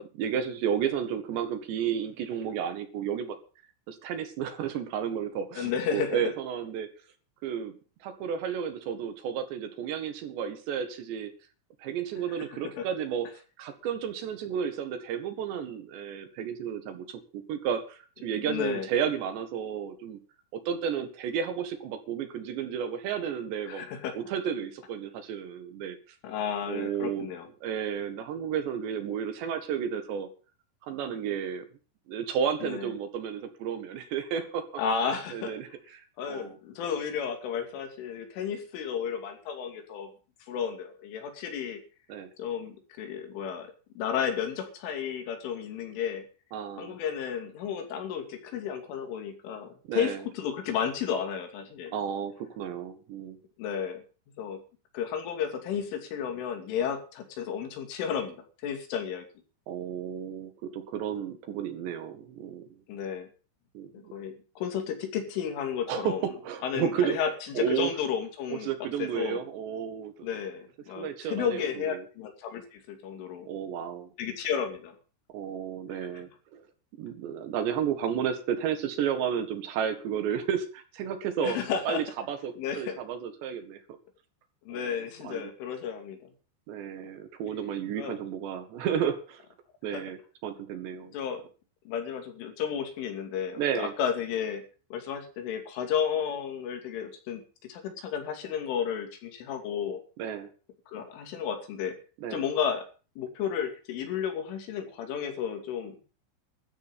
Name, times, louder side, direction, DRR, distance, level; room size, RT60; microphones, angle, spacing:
voice 1, 0.0-3.4 3.9-6.9 7.4-7.8 8.0-11.3 11.8-13.3 13.6-20.2 20.5-23.9 24.2-26.0 26.7-27.3 27.6-30.3 30.8-31.7 32.1-34.7 35.0-35.7 35.9-36.0 36.3-36.6 42.1-42.3 46.5-47.0 49.9-50.2 51.9-53.4 59.7-62.8 63.8-64.1 65.9-67.2 67.6-67.9 68.5-70.3 71.0-72.0 73.5-74.1 75.3-76.6 76.9-81.6 81.9-84.0 84.7-85.0 85.2-85.5 86.7-89.5 89.8-91.1 93.6-93.9 100.2-100.5 102.2-102.4, right 8 dB, 70° right, 8 dB, 3.9 m, -32 dB
voice 2, 5.6-6.3 12.4-12.9 18.4-18.9 23.7-24.2 26.2-27.5 32.6-32.9 34.8-35.5 36.2-40.1 40.5-41.8 42.4-43.7 44.0-46.2 46.8-52.0 53.6-54.0 54.4-54.6 54.9-58.4 58.6-59.3 62.9-63.3 63.9-66.2 66.6-68.7 69.0-69.4 70.2-73.5 74.2-74.9 75.9-76.2 81.4-82.0 82.6-83.0 84.7-86.3 88.0-88.2 89.9-90.0 91.1-91.4 91.9-94.6 94.9-100.0 100.9-102.0 102.3-102.8 103.2-106.0, left 7 dB, 85° left, 5 dB, 5.1 m, -32 dB
13.0 x 8.4 x 8.3 m, 0.37 s
omnidirectional pair, 5.4 m